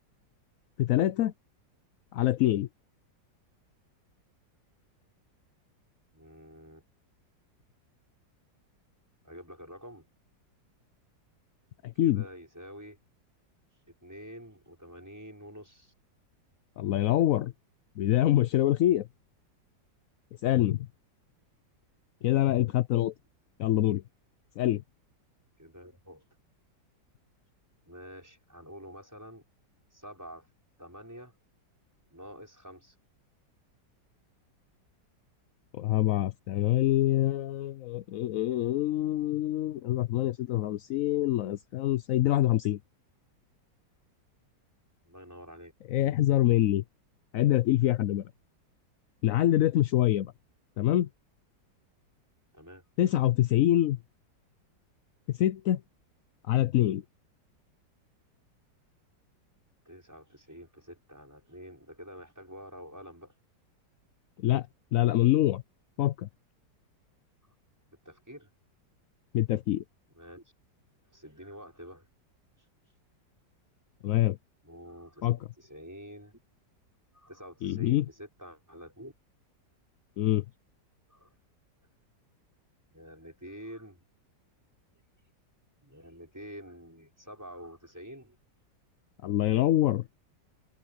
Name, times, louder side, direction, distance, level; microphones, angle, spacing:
voice 1, 0.8-1.3 2.1-2.7 11.8-12.2 16.8-17.5 18.0-19.1 20.4-20.9 22.2-23.1 23.6-24.0 24.6-24.8 35.7-42.8 45.9-46.8 47.3-48.3 49.2-50.3 50.8-51.1 53.0-54.0 55.4-55.8 56.5-57.0 64.4-64.7 64.9-65.6 66.0-66.3 69.3-69.8 74.0-74.4 75.2-75.4 77.6-78.0 80.2-80.4 89.2-90.0, left 14 dB, 75° left, 0.7 m, -25 dB
voice 2, 6.1-6.8 9.2-10.1 11.9-13.0 13.9-15.9 25.6-26.2 27.8-29.4 29.9-30.5 30.8-31.4 32.1-33.0 45.0-45.7 52.5-52.8 59.8-63.3 68.0-68.5 70.1-70.4 71.1-72.1 74.6-76.4 77.1-79.1 81.1-81.3 82.9-84.0 85.8-88.4, equal, 10° right, 5.8 m, -47 dB
omnidirectional pair, 2.0 m